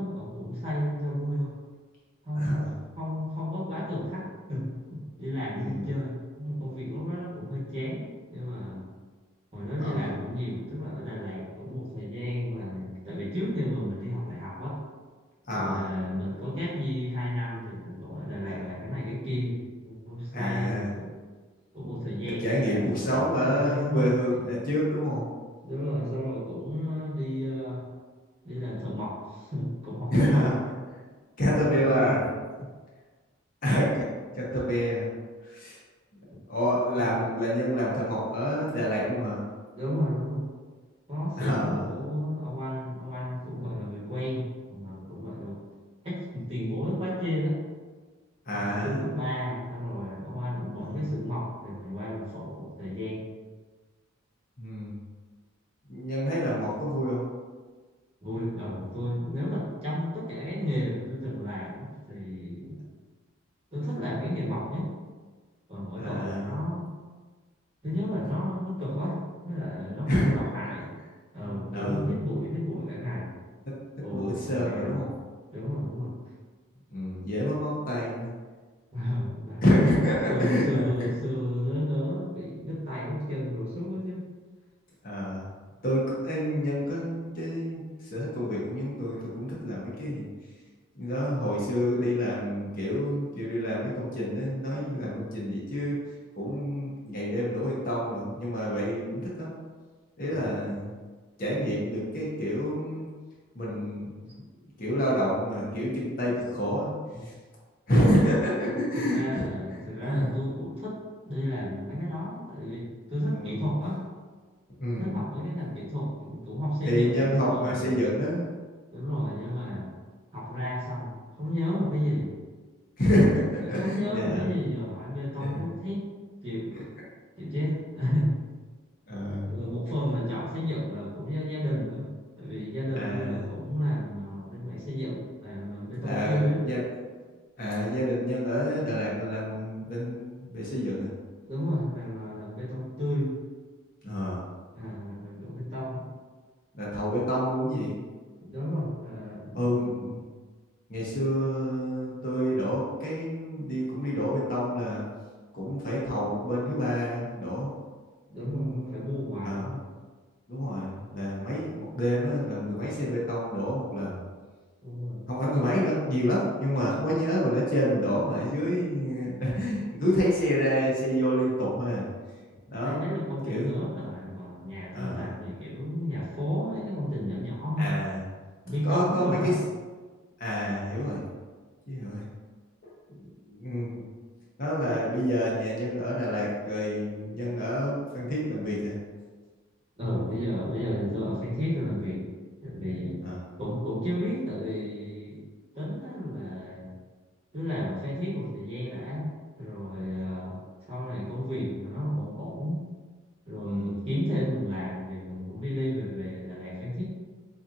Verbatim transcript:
Ở cũng say không cho vui không? Không, không không có quá thường khách. Đi làm thì đi chơi, công việc lúc đó nó cũng hơi chán. Nhưng mà hồi đó đi làm cũng nhiều, tức là ở Đà Lạt cũng một thời gian mà tại vì trước khi mà mình đi học đại học á À, là mình có gap year hai năm thì mình cũng ở Đà Lạt làm cái này cái kia, homestay rồi à, cũng một thời được gian. trải nghiệm cuộc sống ở quê hương ở trước đúng không? Đúng rồi, xong rồi cũng ờ, đi ờ, đi làm thợ mộc. Cũng không có lâu. Caterpillar, à, Ca- Caterpillar. Ồ, làm là nhân làm thợ mộc ở Đà Lạt luôn hả? Đúng rồi, đúng rồi, có xưởng À, của ông anh ông anh cũng gọi là người quen, mà cũng gọi là ít tiền bối quá trên á. Hồi học chung cấp à, ba xong rồi ông anh cũng mở cái xưởng mộc thì mình qua mình phụ một thời gian. ừ. Nhân thấy làm mộc có vui không? Vui, ờ tôi nếu mà trong tất cả các nghề mà tôi từng làm á, thì tôi thích làm cái nghề mộc nhất. Còn mỗi tội là À, nó, thứ nhất là nó nó cực quá, với lại nó cũng độc hại. Ờ kiểu như ừ, hít bụi hít bụi cả ngày. ít, ít bụi ít Ồ sơn rồi đúng không? đúng rồi, đúng rồi. Ừ, dễ mất ngón tay nữa. Ờ, đấy. Rồi hồi xưa hồi xưa nhớ nhớ bị đứt tay đứt chân rồi suốt đó chứ. À, tôi có- ê, nhân có cái sở thích công việc cũng giống tôi tôi cũng thích làm mấy cái đó. Hồi xưa đi làm kiểu kiểu đi làm mấy công trình á, nói làm công trình vậy chứ cũng ngày đêm đổ bê tông rồi, nhưng mà vậy cũng thích lắm. Đấy là trải nghiệm được cái kiểu mình kiểu lao động mà kiểu chân tay cực khổ á. thực ra là thực ra là tôi cũng thích đi làm mấy cái đó tại vì tôi thích kỹ Ừ. thuật á. Tôi thích Ừ. học mấy cái ngành kỹ thuật, cũng học xây Thì dựng nhân nhưng học mà mà xây dựng đó. đúng rồi, nhưng mà học ra xong không nhớ một cái gì. Không nhớ một cái Dạ. gì, rồi hỏi bê tông cốt thép, chịu chịu chết. Ờ, Rồi một phần là chọn xây dựng là cũng do gia đình nữa, tại vì gia đình tôi là à cũng làm ờ, bên mảng xây dựng, làm ờ, bê tông là khung á. gia à gia đình nhân ở Đà Lạt là làm bên về xây dựng à? Đúng rồi, làm ờ, làm bê tông tươi. Ờ, À, làm làm đổ bê tông. là thầu bê tông luôn cái gì? Đúng rồi, là Ừ, ngày xưa tôi đổ cái đi cũng đi đổ bê tông là cũng phải thầu một bên thứ ba đổ đúng rồi, cũng phải mua ngoài nữa. à, đúng rồi, là mấy một đêm á là mười mấy xe bê tông đổ một lần. Đúng rồi. Không phải mười mấy nữa, nhiều lắm, nhưng mà không có nhớ mình ở trên mình đổ mà ở dưới cứ thấy xe ra xe vô liên tục thôi à. đấy Đó, đấy là công trình kiểu lớn rồi, còn nhà tôi à, làm thì kiểu nhà phố, mấy cái công trình nhỏ nhỏ thôi, à như có cống có mấy cái thôi. à hiểu rồi, chứ hiểu rồi. Ừ. Đó là bây giờ nhà Nhân ở Đà Lạt rồi Nhân ở Phan Thiết làm việc à? Ừ, bây giờ bây giờ thì tôi ở Phan Thiết tôi làm việc, tại vì À, cũng cũng chưa biết, tại vì tính á là cứ làm ở Phan Thiết một thời gian đã, rồi ờ, sau này công việc mà nó ổn ổn rồi mình ừ. kiếm thêm mình làm thì mình cũng đi đi về về Đà Lạt Phan Thiết.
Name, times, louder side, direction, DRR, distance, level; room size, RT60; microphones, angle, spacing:
voice 1, 0.0-1.5 2.2-8.8 9.5-14.8 15.5-21.1 21.7-23.2 23.4-24.4 25.6-27.9 28.4-30.5 31.7-32.2 36.3-36.4 36.9-37.3 39.7-40.5 41.1-45.6 46.0-47.6 48.5-53.3 58.2-62.8 63.7-64.9 65.7-66.9 67.8-70.9 71.3-73.3 74.0-75.2 75.5-76.2 78.9-79.6 80.3-84.3 100.3-100.5 107.1-107.2 108.7-111.0 111.2-114.0 115.0-118.0 118.9-119.9 120.3-122.4 123.6-126.1 126.4-126.7 127.4-128.4 129.4-132.1 132.4-136.6 141.5-143.3 144.7-146.1 148.4-150.2 158.3-159.8 164.8-165.4 172.8-177.9 178.6-179.6 190.0-192.2 192.6-193.3 193.6-195.4 195.7-196.9 197.5-199.3 199.6-202.8 203.4-207.0, equal, 30° right, -7 dB, 1.1 m, -32 dB
voice 2, 2.4-2.7 5.5-5.9 9.8-10.1 15.5-15.8 20.3-20.8 22.2-25.3 30.1-30.6 31.4-32.2 33.6-34.1 34.3-35.1 35.4-35.8 36.5-39.4 41.4-41.8 48.5-48.9 50.8-51.1 54.6-55.0 55.9-57.2 66.0-66.5 70.1-70.4 71.7-72.1 73.7-75.1 76.9-78.3 79.6-81.1 85.0-85.4 85.8-90.3 90.9-96.0 96.4-99.5 100.2-100.9 101.4-103.1 103.5-104.3 104.8-106.9 107.2-107.3 107.9-110.4 113.3-113.6 114.8-115.2 116.8-118.5 123.0-124.4 125.4-125.7 126.7-126.8 129.1-129.5 133.0-133.4 135.1-135.2 136.0-136.8 137.6-141.1 144.0-144.4 146.7-148.0 149.5-150.2 150.9-155.0 155.5-157.7 158.3-159.1 159.4-159.7 160.5-164.2 165.3-172.0 172.7-173.0 173.5-173.7 174.9-175.3 177.8-178.2 178.8-179.5 180.4-181.2 181.9-182.2 182.8-184.0 184.6-189.0 193.2-193.4 203.6-203.9, equal, 40° left, -6 dB, 0.9 m, -28 dB
4.9 x 2.8 x 2.5 m, 1.4 s
head